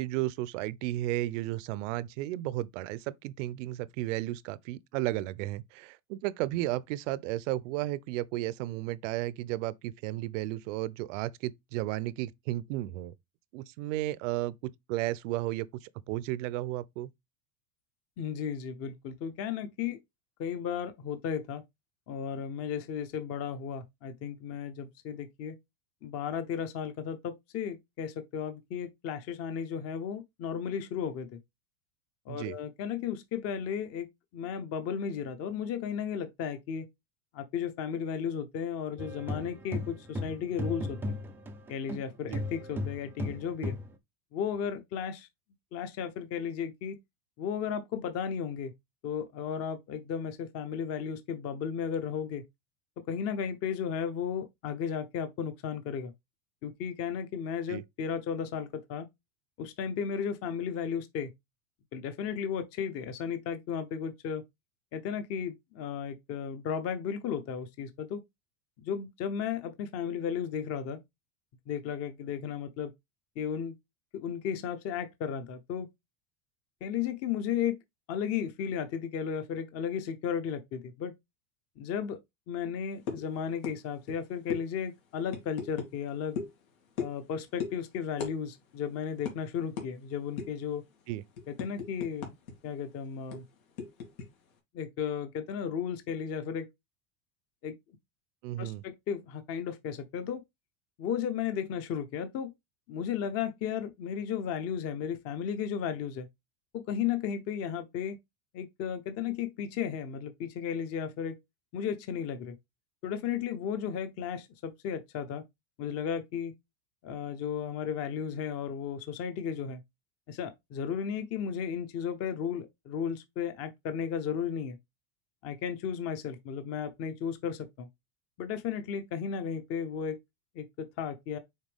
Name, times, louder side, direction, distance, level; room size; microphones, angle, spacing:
voice 1, 0.0-13.1 13.5-14.5 14.9-17.1 32.3-32.6 42.2-42.4 57.7-57.8 91.1-91.2 98.4-98.8, right 16 dB, 65° right, 0.6 m, -33 dB
voice 2, 18.2-20.0 20.4-21.6 22.1-25.5 26.0-31.4 32.3-34.1 34.3-36.9 37.3-41.1 41.7-43.7 44.3-45.3 45.7-47.0 47.4-48.7 49.0-52.4 53.1-56.1 56.6-59.1 59.6-61.3 61.9-64.4 64.9-68.2 68.8-71.0 71.7-72.9 73.4-73.7 74.1-75.9 76.8-77.8 78.1-81.1 81.8-82.2 82.5-86.4 87.0-90.8 91.5-92.3 92.6-93.4 94.7-96.7 97.6-97.7 98.6-100.4 101.0-102.5 102.9-106.3 106.7-108.2 108.5-111.4 111.7-112.5 113.0-115.4 115.8-116.5 117.0-119.8 120.3-124.8 125.4-127.9 128.4-130.2 130.5-131.4, left 7 dB, 35° left, 0.8 m, -34 dB
sound 1, 39.0-42.0 42.3-43.9, left 1 dB, 5° right, 0.3 m, -36 dB
sound 2, 83.1-83.3 83.6-83.8 84.0-84.2 84.5-84.6 85.3-85.9 86.4-86.6 87.0-87.3 87.6-87.8 88.2-88.3 88.6-88.8 89.3-89.4 89.8-89.9 90.4-90.6 91.1-92.5 92.8-92.9 93.3-94.3, left 6 dB, 90° left, 2.6 m, -36 dB
6.5 x 4.2 x 3.5 m
supercardioid pair, 140°, 41 cm